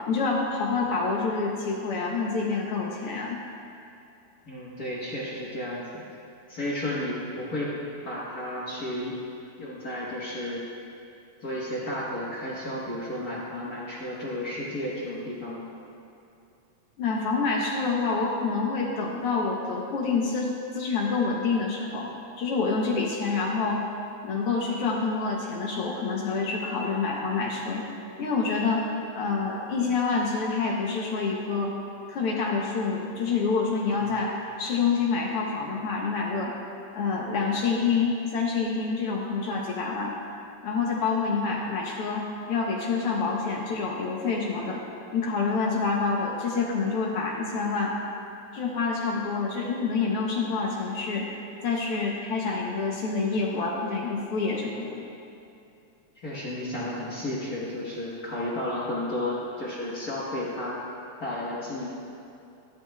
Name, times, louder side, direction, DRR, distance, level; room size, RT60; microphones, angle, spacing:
voice 1, 0.1-3.4 17.0-22.1 22.4-23.8 24.2-27.8 28.2-28.8 29.1-31.7 32.1-34.3 34.6-36.5 36.9-40.1 40.6-44.8 45.1-47.9 48.5-51.3 51.6-55.0, left 4 dB, 70° left, -1 dB, 1.5 m, -27 dB
voice 2, 4.5-5.8 6.5-7.7 8.0-9.1 9.6-10.6 11.4-15.6 33.9-34.0 56.2-60.8 61.2-61.9, left 1 dB, 45° left, -7 dB, 1.1 m, -32 dB
12.0 x 11.0 x 2.3 m, 2.7 s
omnidirectional pair, 3.3 m